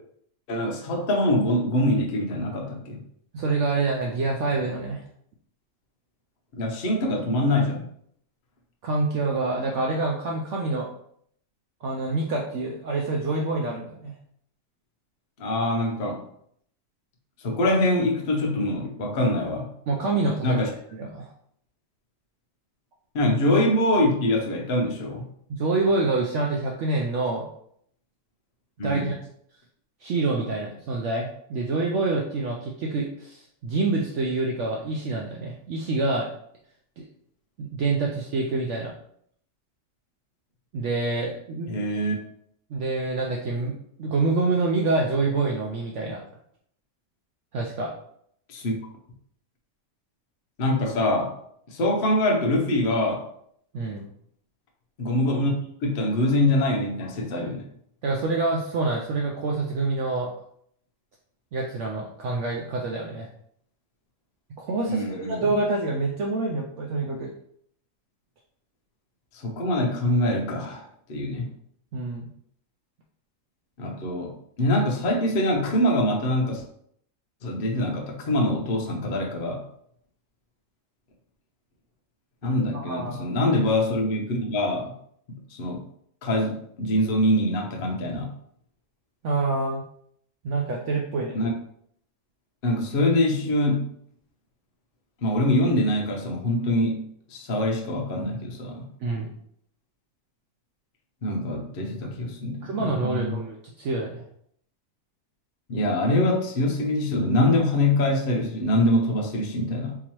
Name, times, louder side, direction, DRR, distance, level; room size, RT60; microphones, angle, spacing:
voice 1, 0.5-3.0 6.5-7.9 15.4-16.2 17.4-19.7 20.4-20.7 23.1-25.3 28.8-29.1 41.7-42.1 48.5-48.7 50.6-51.3 51.7-53.2 55.0-55.5 55.8-57.7 64.9-65.5 69.3-70.8 71.1-71.5 73.8-76.6 77.4-79.6 82.4-84.9 85.3-85.8 86.2-88.3 91.3-91.5 92.6-93.9 95.2-98.9 101.2-103.4 105.7-110.0, left 1 dB, 50° left, 0 dB, 0.7 m, -24 dB
voice 2, 3.3-5.0 8.8-10.9 11.8-14.1 19.9-20.6 20.9-21.3 25.5-27.5 28.8-29.1 30.0-36.3 37.0-37.1 37.6-38.9 40.7-41.8 42.7-46.2 47.5-47.9 53.7-54.1 58.0-60.3 61.5-63.3 64.6-67.3 71.9-72.3 82.7-83.3 89.2-89.8 90.4-91.4 99.0-99.3 102.6-104.2, right 3 dB, 75° right, -1 dB, 0.6 m, -26 dB
3.8 x 2.9 x 2.9 m, 0.68 s
omnidirectional pair, 1.8 m